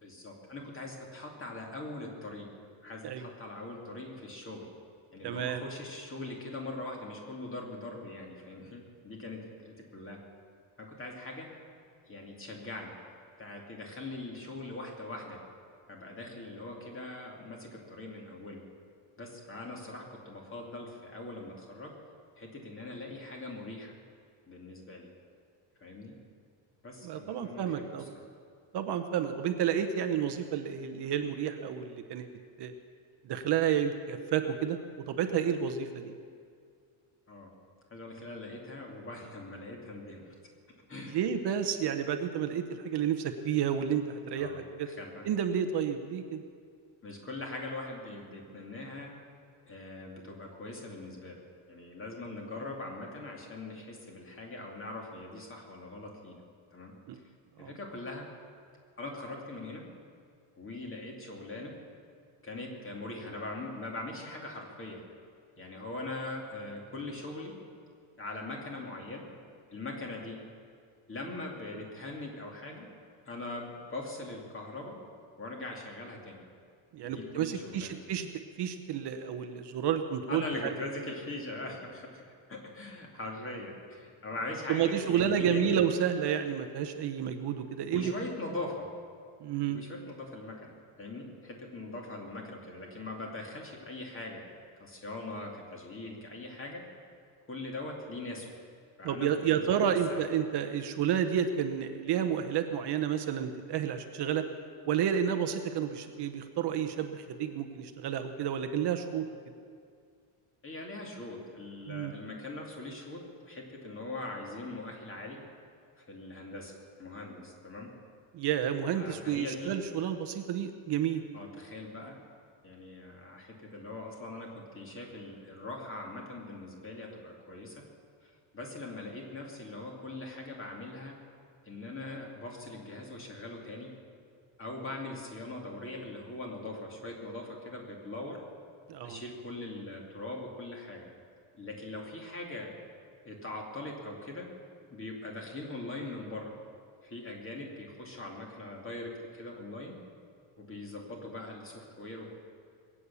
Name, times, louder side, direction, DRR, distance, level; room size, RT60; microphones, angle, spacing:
voice 1, 0.0-2.5 2.8-4.7 5.1-10.2 10.8-11.5 12.1-12.9 13.4-15.4 15.9-18.6 19.2-21.9 22.4-24.0 24.5-25.1 25.8-26.1 26.8-28.2 37.3-37.5 37.9-40.3 40.9-41.3 44.3-44.6 44.8-45.3 47.0-49.1 49.7-51.4 51.7-56.4 56.7-56.9 57.6-58.3 59.0-59.9 60.6-61.7 62.4-65.0 65.6-67.6 68.2-69.3 69.7-70.4 71.1-72.9 73.2-75.0 75.4-76.4 77.0-78.0 80.3-82.2 82.5-85.8 87.9-88.9 89.7-94.4 94.8-96.8 97.5-98.5 99.0-100.3 110.6-115.4 116.0-116.7 117.0-117.9 118.9-119.7 121.3-122.2 122.6-127.8 128.2-131.2 131.6-133.9 134.6-138.4 139.0-141.1 141.5-142.7 143.2-144.5 144.9-146.5 147.0-150.0 150.6-152.3, left 2 dB, 25° left, 0 dB, 2.5 m, -41 dB
voice 2, 5.2-5.6 27.0-28.1 28.7-32.3 32.6-32.7 33.2-34.8 35.1-36.1 41.1-44.9 45.2-46.4 57.1-57.2 57.6-57.7 76.9-78.3 78.6-80.7 84.7-88.1 89.4-89.8 99.0-104.5 104.8-109.3 111.9-112.1 118.3-121.2 138.9-139.2, right 8 dB, 55° right, 7 dB, 1.0 m, -30 dB
22.0 x 8.7 x 7.0 m, 2.2 s
cardioid pair, 155°, 49 cm